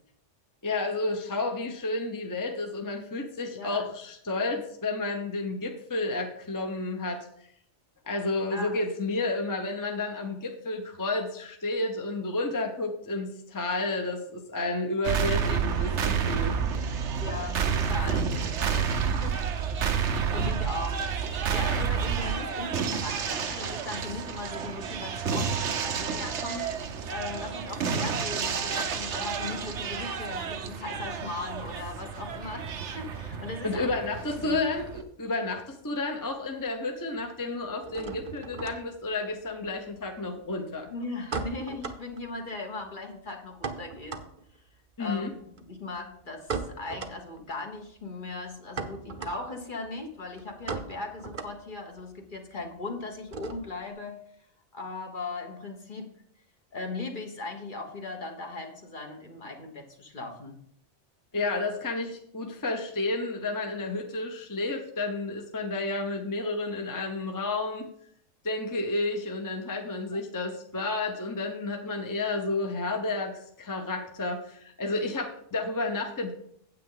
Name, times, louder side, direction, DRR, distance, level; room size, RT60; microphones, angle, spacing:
voice 1, 0.6-7.3 8.1-16.6 33.6-40.9 45.0-45.3 61.3-67.9 68.4-76.3, left 2 dB, 20° left, 3 dB, 0.9 m, -31 dB
voice 2, 3.5-3.9 8.5-8.8 17.2-19.4 19.9-26.7 27.1-33.9 34.4-34.6 40.9-44.1 45.0-54.2 54.7-56.1 56.7-60.6 70.1-70.2, left 3 dB, 45° left, 3 dB, 1.4 m, -38 dB
sound 1, 15.0-35.0, right 6 dB, 75° right, 1.1 m, -30 dB
sound 2, 34.6-35.7 35.9-36.6 36.9-53.9, right 4 dB, 45° right, 0.9 m, -40 dB
9.2 x 8.3 x 3.9 m, 0.68 s
omnidirectional pair, 1.2 m